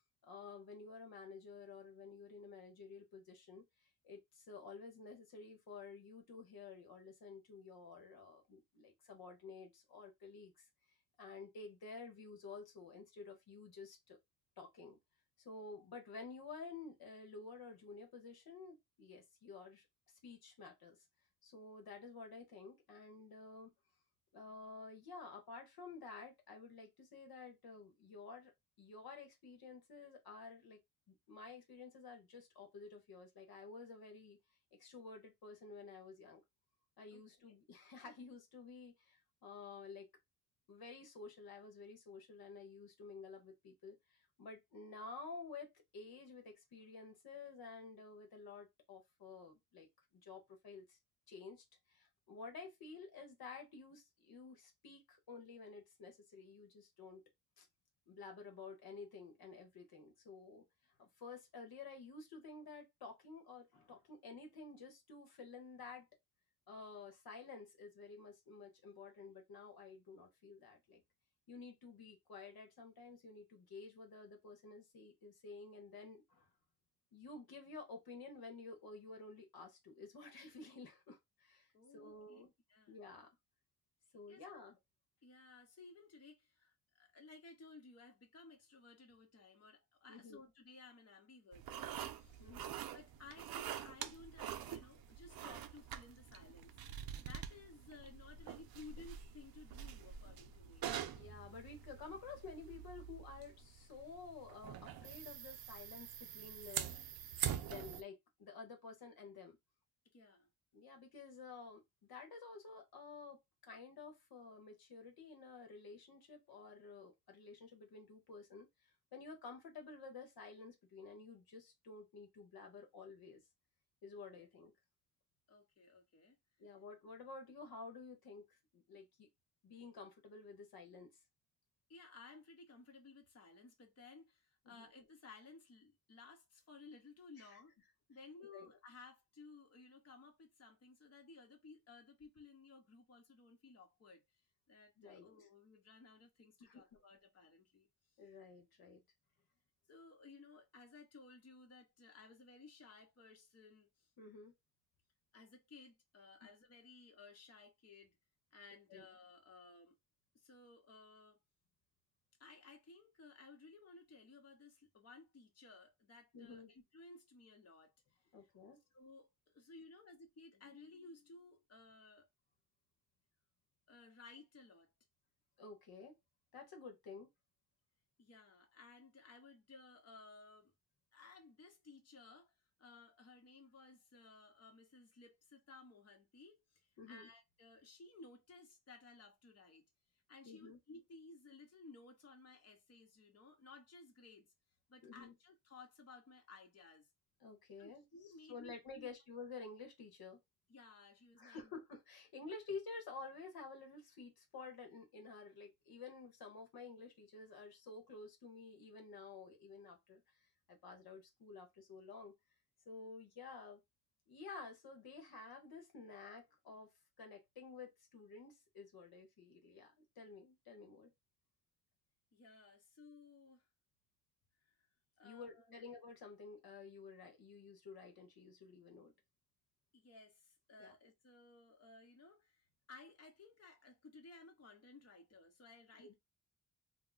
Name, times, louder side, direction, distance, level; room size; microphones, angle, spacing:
voice 1, 0.2-10.7 11.2-14.2 14.6-15.0 15.4-19.9 20.2-21.0 21.4-23.7 24.3-28.5 28.8-30.8 31.1-34.4 34.8-36.4 37.0-40.1 40.7-51.0 51.3-57.2 57.6-57.7 58.1-60.6 61.0-66.1 66.7-71.0 71.5-76.5 77.1-82.5 82.9-83.3 84.1-84.8 90.1-90.4 92.4-92.7 101.1-107.0 107.5-109.6 110.7-111.8 112.1-123.4 124.0-124.7 126.6-129.3 129.6-131.1 134.6-134.9 137.4-137.5 138.5-138.7 145.0-145.3 146.6-146.8 148.2-149.0 154.2-154.5 158.9-159.0 166.3-166.7 168.3-168.8 175.6-176.2 176.5-177.3 187.0-187.3 190.4-190.8 195.0-195.3 197.4-198.1 198.5-200.4 201.4-210.2 210.7-212.3 212.9-213.8 214.3-216.9 217.2-221.1 225.2-229.1 230.8-230.9 236.0-236.1, left 4 dB, 75° left, 0.9 m, -52 dB
voice 2, 37.1-37.6 81.7-82.4 82.7-83.0 84.3-84.6 85.2-100.9 110.1-110.5 124.4-124.5 125.5-126.4 131.9-137.8 138.1-144.2 144.7-147.9 149.9-154.1 155.3-158.2 158.5-160.0 160.3-161.4 162.4-167.9 168.4-168.5 168.9-172.3 173.9-174.9 178.2-180.7 181.1-189.9 190.3-194.5 194.9-197.1 197.8-199.1 200.7-201.7 222.3-223.7 224.6-224.9 225.2-225.7 229.9-236.1, left 3 dB, 40° left, 0.9 m, -58 dB
sound 1, 91.5-108.0, right 9 dB, 70° right, 0.5 m, -46 dB
2.2 x 2.1 x 3.8 m
cardioid pair, 60°, 37 cm